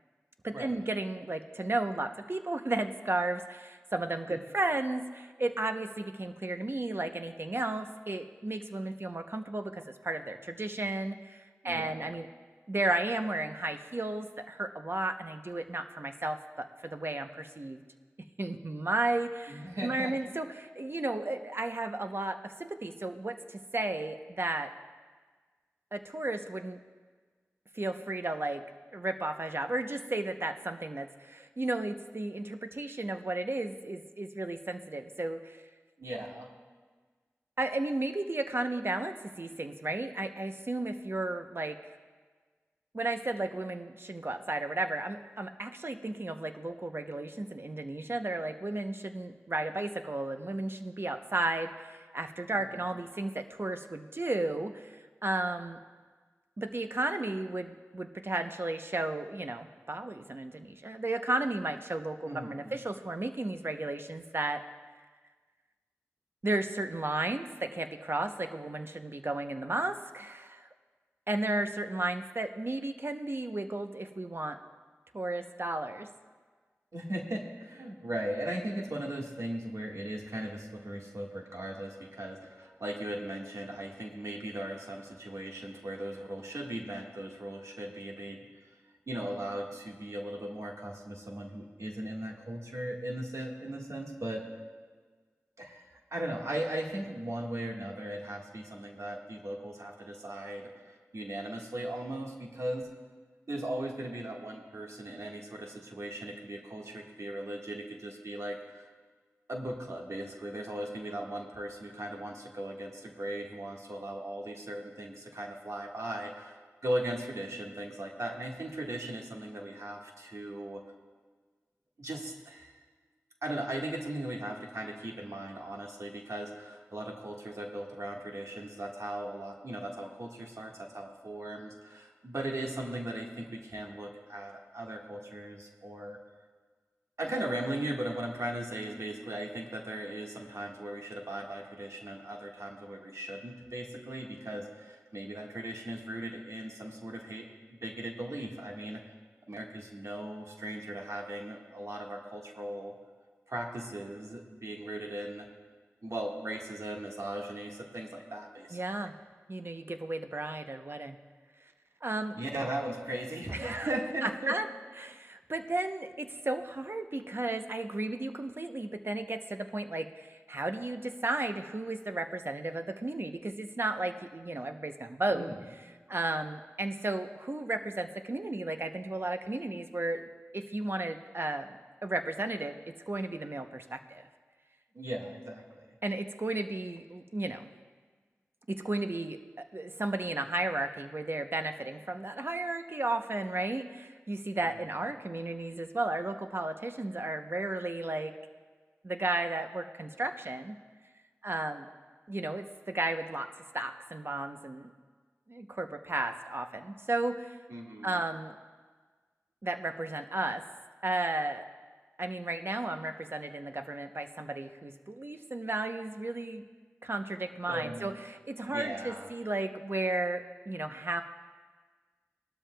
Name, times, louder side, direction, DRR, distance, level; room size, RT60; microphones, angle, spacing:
voice 1, 0.4-12.3 12.7-17.8 18.4-24.7 25.9-26.8 27.7-28.6 28.9-35.6 37.6-41.8 42.9-55.8 56.6-64.6 66.4-70.7 71.3-74.6 75.1-76.1 158.7-159.2 159.5-161.2 162.0-162.4 163.5-163.9 164.2-164.7 165.0-175.5 176.1-180.3 180.5-181.8 182.0-184.3 186.0-187.7 188.7-198.3 199.0-200.8 201.4-201.9 202.3-204.9 205.5-207.6 208.0-208.5 209.6-210.6 211.0-211.6 212.2-216.6 217.0-221.2, right 2 dB, 50° right, 7 dB, 0.7 m, -34 dB
voice 2, 11.6-12.0 19.5-20.1 36.0-36.5 62.2-62.8 76.9-88.4 89.1-94.5 95.6-102.9 103.5-108.9 109.5-116.6 116.8-120.8 122.0-122.8 123.4-136.2 137.2-149.0 149.5-152.9 153.5-155.5 156.0-159.1 162.4-164.6 175.3-175.6 184.9-186.0 194.6-194.8 207.7-208.2 217.7-218.1 218.7-219.3, right 1 dB, 75° right, 0 dB, 1.5 m, -38 dB
18.5 x 12.5 x 2.3 m, 1.5 s
wide cardioid pair, 40°, 5 cm